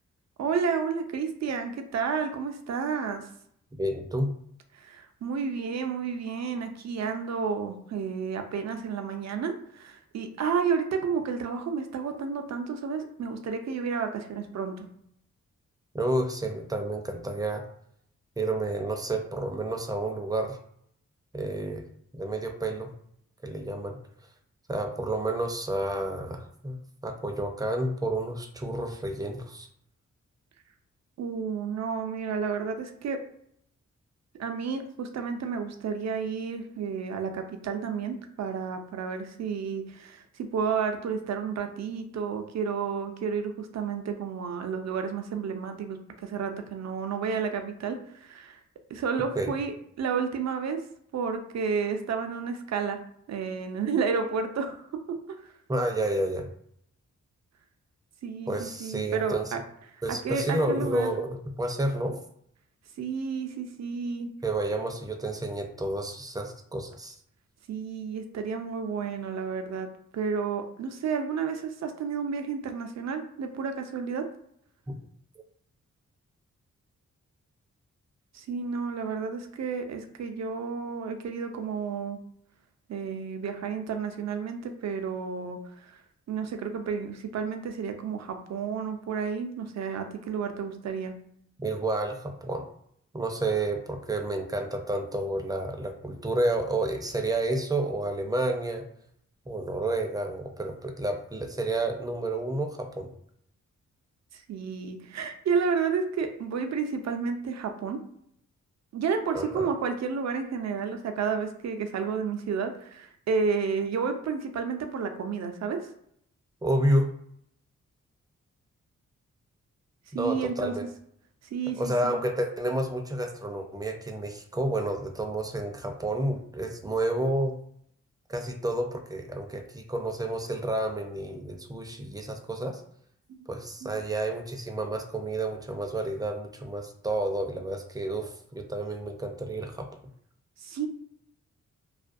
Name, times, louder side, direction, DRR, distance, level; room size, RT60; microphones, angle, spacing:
voice 1, 0.4-3.3 4.7-14.8 31.2-33.2 34.4-48.6 48.9-50.8 51.1-53.0 53.3-54.8 55.3-55.5 58.2-59.6 60.1-61.1 63.0-64.3 67.7-69.9 70.1-74.2 78.3-82.2 82.9-86.0 86.3-91.2 104.3-108.0 108.9-115.8 120.1-120.7 121.5-122.2 133.3-133.4 133.8-134.0 140.6-140.9, right 6 dB, 60° right, 6 dB, 0.5 m, -31 dB
voice 2, 3.8-4.3 15.9-17.6 18.4-20.6 21.3-21.9 22.1-22.9 23.4-24.0 24.7-26.8 27.0-29.7 49.4-49.5 55.7-56.5 58.5-59.5 60.0-62.2 64.4-67.2 74.9-75.0 91.6-92.6 93.1-98.8 99.5-103.1 109.3-109.7 116.6-117.1 120.1-120.8 121.8-127.6 128.3-132.8 133.5-139.9, right 1 dB, 10° right, 3 dB, 0.6 m, -30 dB
2.4 x 2.1 x 2.5 m, 0.69 s
cardioid pair, 50°, 31 cm